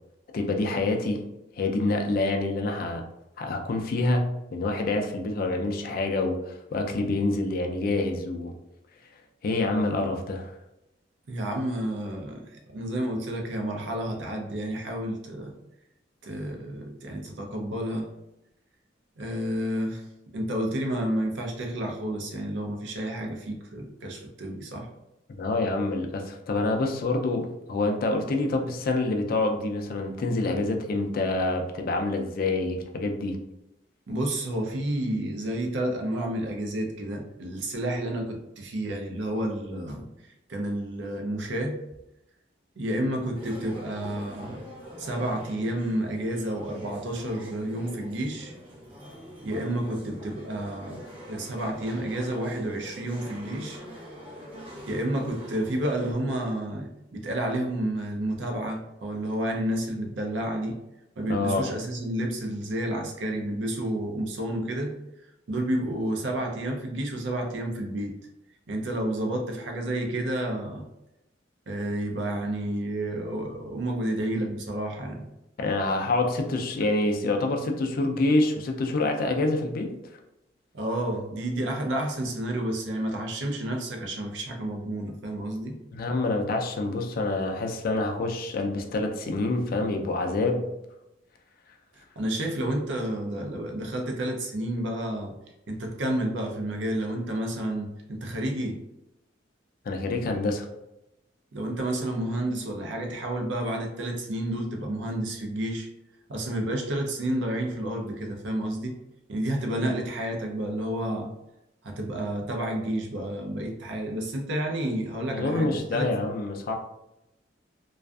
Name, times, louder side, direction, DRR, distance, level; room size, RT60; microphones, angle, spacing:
voice 1, 0.3-1.2 1.6-3.0 3.4-8.5 9.4-10.5 25.3-33.4 61.3-61.7 75.6-79.9 85.9-90.7 99.9-100.7 115.3-116.7, left 2 dB, 50° left, 3 dB, 0.3 m, -27 dB
voice 2, 11.3-15.5 16.2-18.1 19.2-20.0 20.3-24.9 34.1-41.8 42.8-44.6 45.0-48.5 49.4-53.8 54.9-60.8 61.2-64.9 65.5-68.1 68.7-70.8 71.7-75.2 80.7-85.8 92.0-95.3 95.7-98.8 101.5-105.9 106.3-109.0 109.3-111.3 111.8-116.1, right 1 dB, 70° right, 2 dB, 0.5 m, -30 dB
sound 1, 43.3-56.1, equal, 30° right, 0.7 m, -43 dB
2.4 x 2.4 x 2.2 m, 0.90 s
head